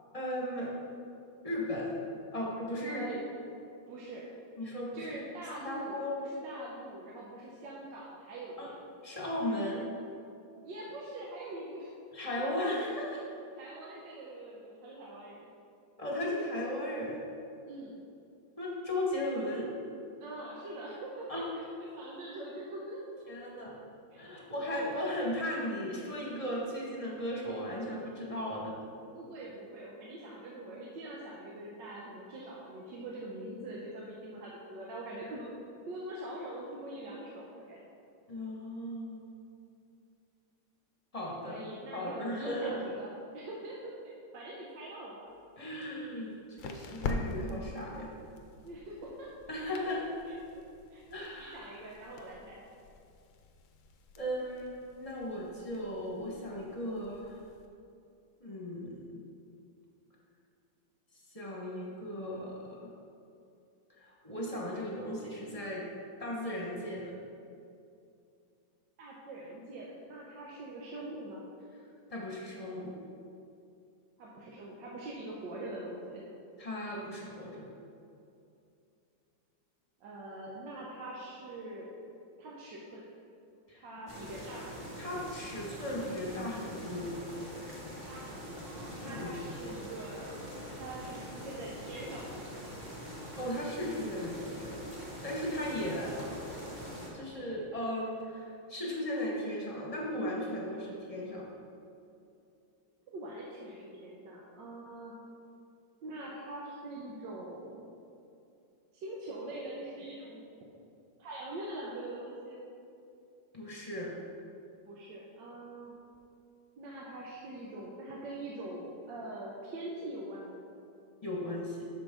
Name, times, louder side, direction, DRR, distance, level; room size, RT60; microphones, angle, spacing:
voice 1, 0.1-0.7 1.4-2.1 2.3-3.0 4.6-5.1 5.6-6.1 8.6-8.7 9.0-9.8 12.1-13.2 16.0-17.3 18.6-19.7 21.3-21.4 23.3-23.7 24.2-28.7 38.3-39.3 41.1-41.6 41.9-42.8 45.6-48.1 49.5-50.0 51.1-51.6 54.2-57.4 58.4-59.2 61.3-62.9 64.0-65.8 66.2-67.1 72.1-72.9 76.6-77.7 83.7-83.8 85.0-87.1 89.0-89.4 93.4-94.9 95.2-96.1 97.1-101.4 113.5-114.1 121.2-121.9, left 1 dB, 20° left, -4 dB, 1.3 m, -36 dB
voice 2, 2.9-3.2 3.9-4.3 4.9-8.7 10.6-11.9 12.4-12.5 13.6-15.5 17.7-18.0 20.2-23.0 23.5-23.6 24.1-24.7 29.0-35.6 35.9-37.8 41.4-43.9 44.3-45.3 48.6-49.3 49.8-49.9 50.3-50.4 50.9-51.0 51.4-52.6 69.0-71.4 74.2-76.2 80.0-81.9 82.4-83.0 83.7-84.7 88.1-90.5 90.8-92.7 95.9-96.3 103.1-105.1 106.0-107.8 108.9-110.4 111.2-112.6 114.8-115.9 116.8-120.6, right 1 dB, 70° right, -4 dB, 1.5 m, -43 dB
sound 1, 45.3-57.7, left 3 dB, 80° left, 1.4 m, -45 dB
sound 2, 84.1-97.1, equal, 10° right, 1.6 m, -44 dB
12.5 x 4.9 x 3.8 m, 2.6 s
omnidirectional pair, 2.1 m